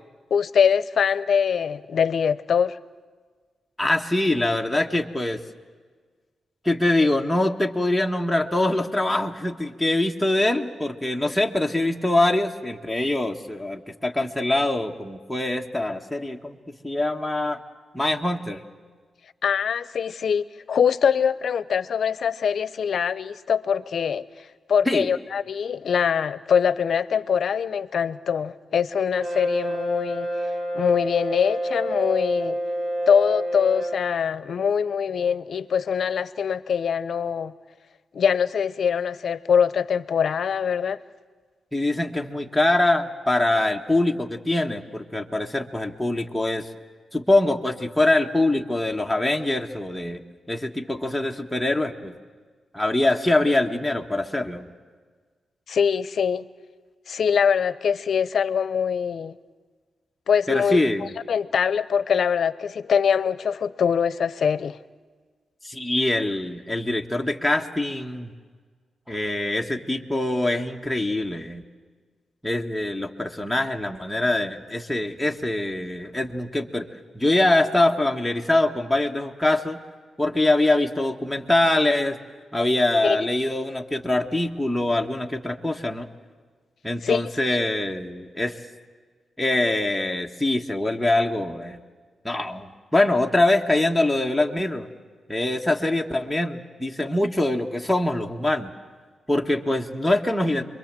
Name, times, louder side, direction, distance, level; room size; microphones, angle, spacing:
voice 1, 0.3-2.8 19.4-24.2 24.7-30.3 30.7-32.6 33.1-37.5 38.1-41.0 55.7-56.4 57.1-59.3 60.3-64.8 83.0-83.2 87.0-87.2 87.5-87.6, left 7 dB, 65° left, 0.8 m, -23 dB
voice 2, 3.8-5.4 6.6-16.6 16.8-17.6 17.9-18.6 24.8-25.1 41.7-46.7 47.1-50.2 50.5-52.1 52.7-54.7 60.5-61.1 65.6-68.3 69.1-71.6 72.4-76.9 77.1-79.8 80.2-82.2 82.5-86.1 86.8-88.6 89.4-91.8 92.2-94.9 95.3-98.7 99.3-100.6, left 2 dB, ahead, 1.5 m, -23 dB
Brass instrument, 29.1-34.0, equal, 45° right, 4.9 m, -28 dB
29.5 x 23.0 x 7.6 m
cardioid pair, 95°, 0 cm